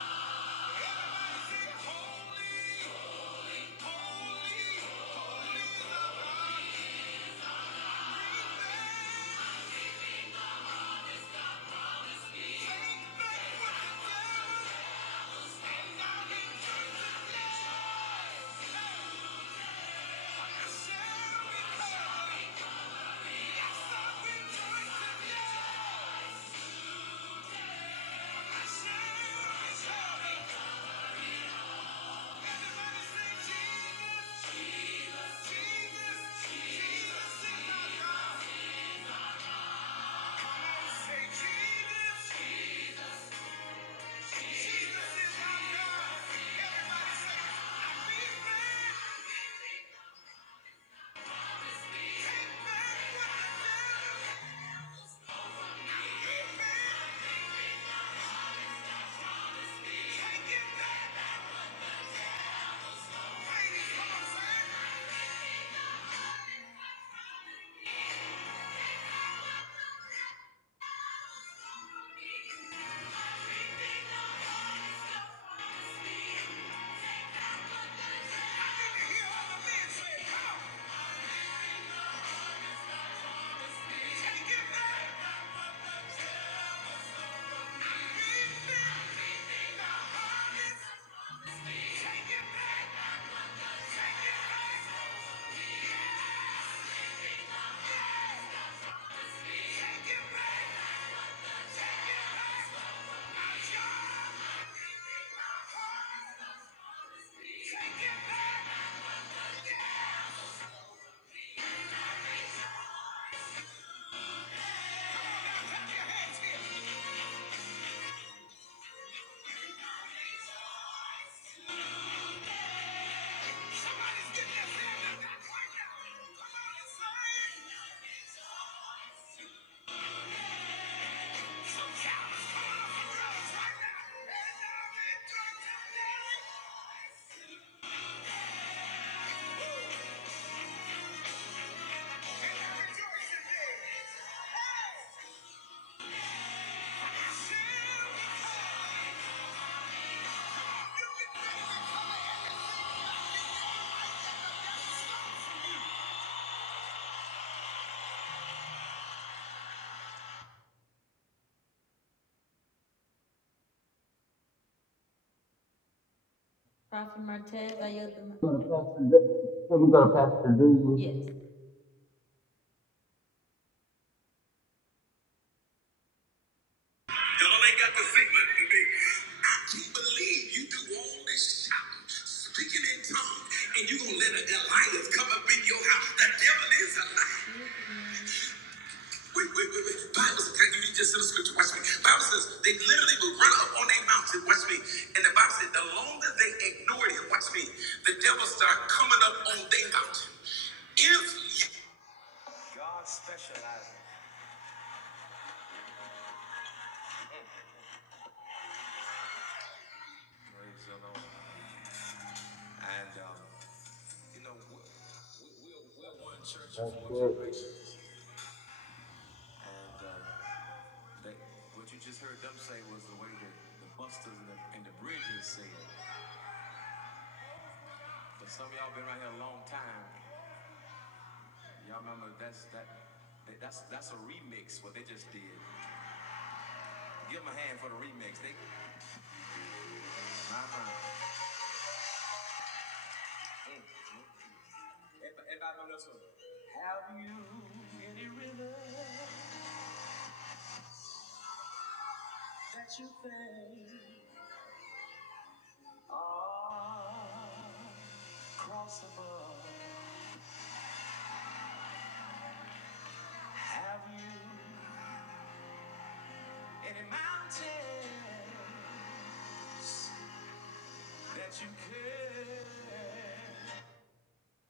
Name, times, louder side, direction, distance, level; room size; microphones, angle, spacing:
voice 1, 0.0-70.4 70.8-160.4 166.9-168.4 171.0-171.2 187.5-188.3 199.5-199.6 200.0-200.1 202.1-273.8, left 5 dB, 30° left, 1.7 m, -39 dB
voice 2, 168.4-169.2 169.7-171.0 216.8-217.3, equal, 10° left, 1.3 m, -23 dB
voice 3, 177.1-201.7, right 6 dB, 45° right, 2.1 m, -27 dB
25.0 x 22.5 x 4.9 m
head